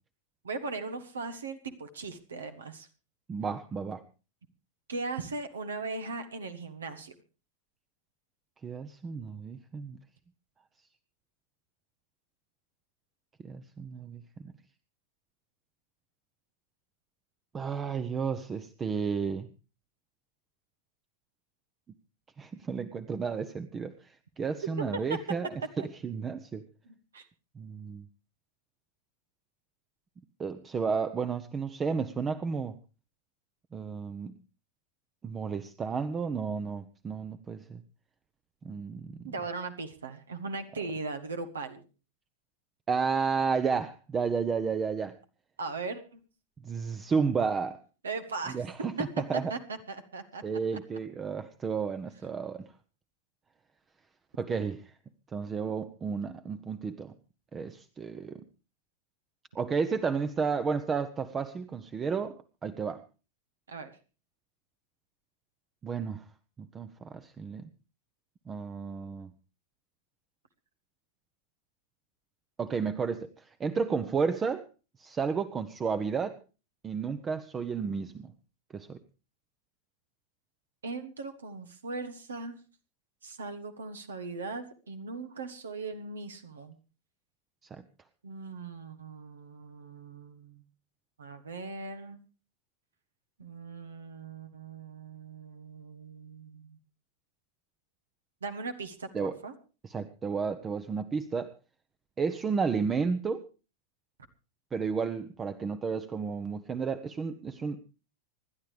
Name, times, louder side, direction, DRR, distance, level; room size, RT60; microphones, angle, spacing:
voice 1, 0.4-2.9 4.9-7.1 25.8-25.9 26.8-27.3 39.3-41.8 45.6-46.2 48.0-49.1 49.3-49.6 49.9-50.4 50.7-50.8 63.7-63.9 80.8-82.6 83.2-86.8 88.2-90.6 91.2-92.2 93.4-96.8 98.4-99.5, right 3 dB, 70° right, 9 dB, 1.4 m, -39 dB
voice 2, 3.3-4.0 8.6-10.0 13.4-14.5 17.5-19.5 22.4-25.5 26.0-26.6 27.6-28.1 30.4-32.7 33.7-34.4 35.2-37.8 38.6-39.3 42.9-45.2 46.6-47.8 48.5-49.5 50.4-52.7 54.4-54.9 55.3-57.1 57.5-58.4 59.5-63.0 65.8-66.2 66.6-67.7 68.5-69.3 72.6-74.7 75.0-76.4 76.8-78.3 78.7-79.0 87.7-87.8 99.1-99.3 99.8-101.5 102.2-103.4 104.7-107.8, right 5 dB, 20° right, 12 dB, 0.9 m, -32 dB
26.0 x 11.5 x 3.3 m, 0.33 s
figure-of-eight pair, 90°, 0 cm